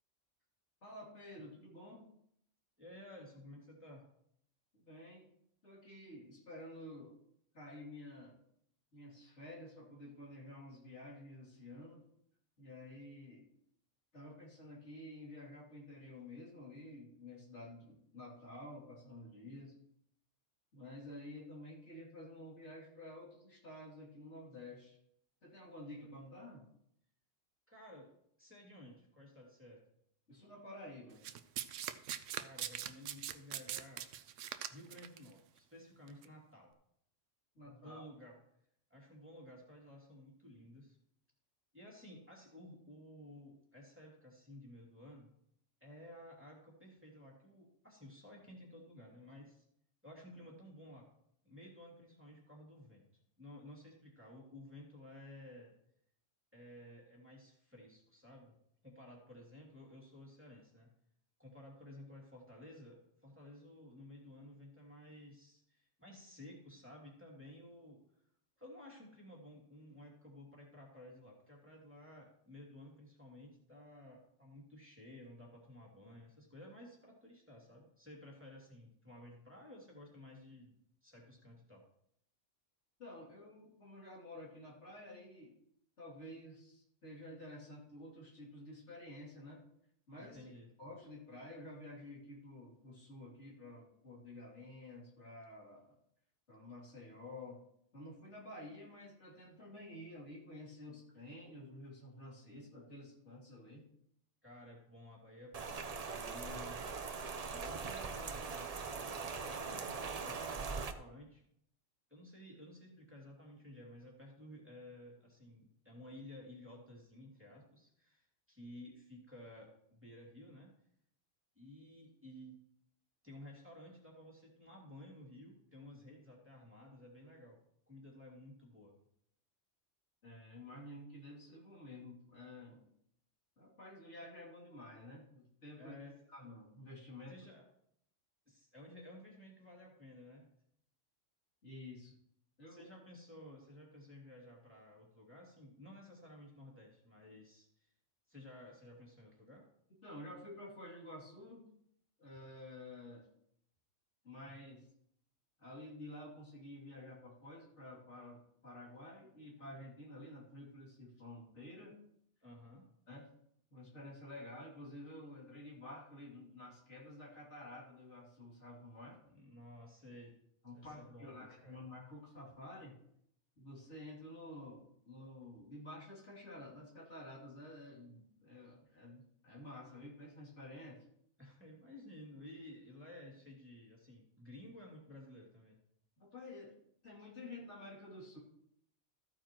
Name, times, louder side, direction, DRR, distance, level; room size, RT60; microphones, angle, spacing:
voice 1, 0.8-2.1 4.7-5.3 5.6-7.1 7.5-8.4 8.9-12.0 12.6-13.5 14.1-19.8 20.7-25.0 25.4-26.7 30.3-31.2 37.5-38.0 83.0-85.5 86.0-89.6 90.1-90.4 90.8-96.0 96.5-97.6 97.9-103.9 130.2-132.8 133.6-136.0 136.3-137.4 141.6-142.2 142.6-142.9 149.9-151.6 152.2-153.3 154.2-154.9 155.6-162.0 163.1-163.3 163.7-169.2 170.6-173.0 173.6-181.0 186.2-186.7 187.0-188.4, left 1 dB, 70° left, -5 dB, 3.2 m, -51 dB
voice 2, 2.8-4.0 27.7-28.1 28.4-29.8 32.3-34.1 34.7-36.7 37.6-38.4 38.9-41.0 41.7-45.3 45.8-49.6 50.0-51.1 51.4-53.0 53.4-55.7 56.5-58.6 58.8-60.9 61.4-68.0 68.6-80.8 81.0-81.8 90.2-90.7 104.4-105.8 106.1-107.0 107.5-108.5 109.0-111.5 112.1-120.7 121.6-122.6 123.2-127.6 127.9-128.9 135.8-136.2 137.3-137.6 138.5-140.5 142.7-147.9 148.3-149.6 162.4-162.8 169.3-170.4 170.7-171.8 181.4-185.8, left 1 dB, 10° right, -4 dB, 2.5 m, -54 dB
Domestic sounds home sounds, 31.2-35.2 36.1-36.3, right 10 dB, 90° right, 1.0 m, -41 dB
Rain, 105.5-110.9, right 5 dB, 40° right, 0.7 m, -41 dB
14.0 x 9.0 x 3.0 m, 0.72 s
omnidirectional pair, 1.3 m